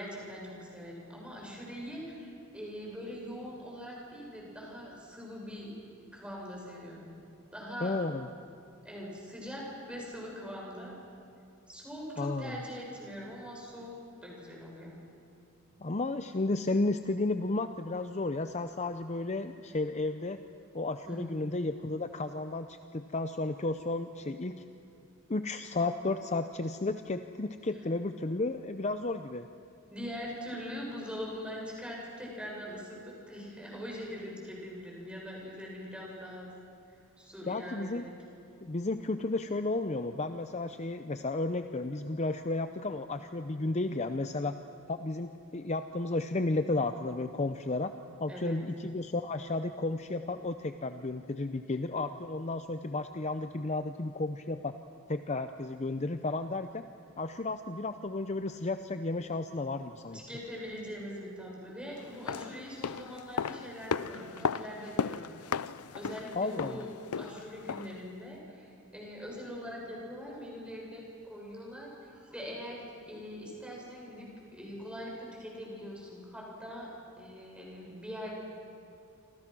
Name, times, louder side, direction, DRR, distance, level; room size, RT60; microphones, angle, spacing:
voice 1, 0.0-5.7 6.1-7.1 7.5-7.9 8.8-10.9 11.7-14.0 14.2-14.9 21.1-21.5 29.9-36.5 37.2-38.1 48.3-48.6 60.1-65.3 65.9-66.9 67.2-76.9 77.2-78.3, equal, 5° right, -3 dB, 6.8 m, -42 dB
voice 2, 7.8-8.3 12.2-12.6 15.8-20.4 20.7-24.6 25.3-29.5 37.5-38.1 38.6-44.5 44.9-47.9 48.2-54.7 55.1-56.9 57.2-60.2 66.3-66.8, left 2 dB, 30° left, 8 dB, 0.7 m, -33 dB
sound 1, 62.1-68.1 68.3-68.4, left 6 dB, 85° left, 0.5 m, -36 dB
28.0 x 27.0 x 6.2 m, 2.5 s
head